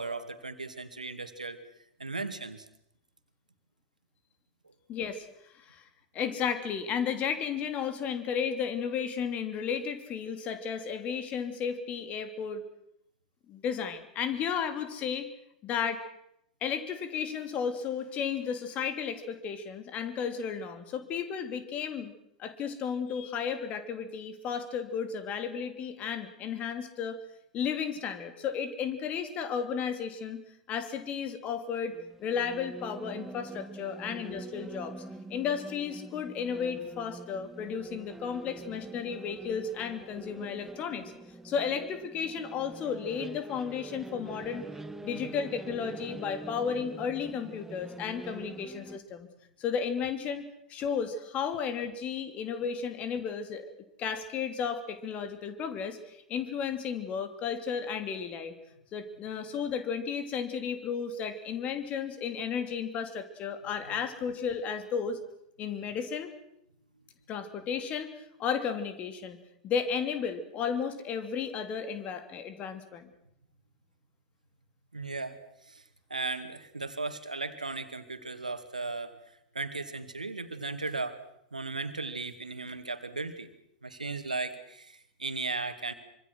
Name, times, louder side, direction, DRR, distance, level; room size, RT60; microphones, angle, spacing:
voice 1, 0.0-1.6 2.0-2.7 74.9-75.4 75.7-75.8 76.1-79.1 79.5-81.2 81.5-83.5 83.8-85.9, right 3 dB, 85° right, 10 dB, 2.2 m, -36 dB
voice 2, 4.9-5.9 6.1-12.6 13.5-15.3 15.6-16.1 16.6-22.1 22.4-27.2 27.5-30.4 30.7-34.9 35.3-41.1 41.4-44.7 45.0-49.3 49.6-53.7 54.0-58.5 58.9-65.2 65.6-66.3 67.3-69.4 69.6-73.1, left 7 dB, 35° left, 9 dB, 3.1 m, -33 dB
sound 1, 31.9-49.0, right 2 dB, 10° right, 1.7 m, -45 dB
25.5 x 24.5 x 6.3 m, 0.77 s
figure-of-eight pair, 90°, 4 cm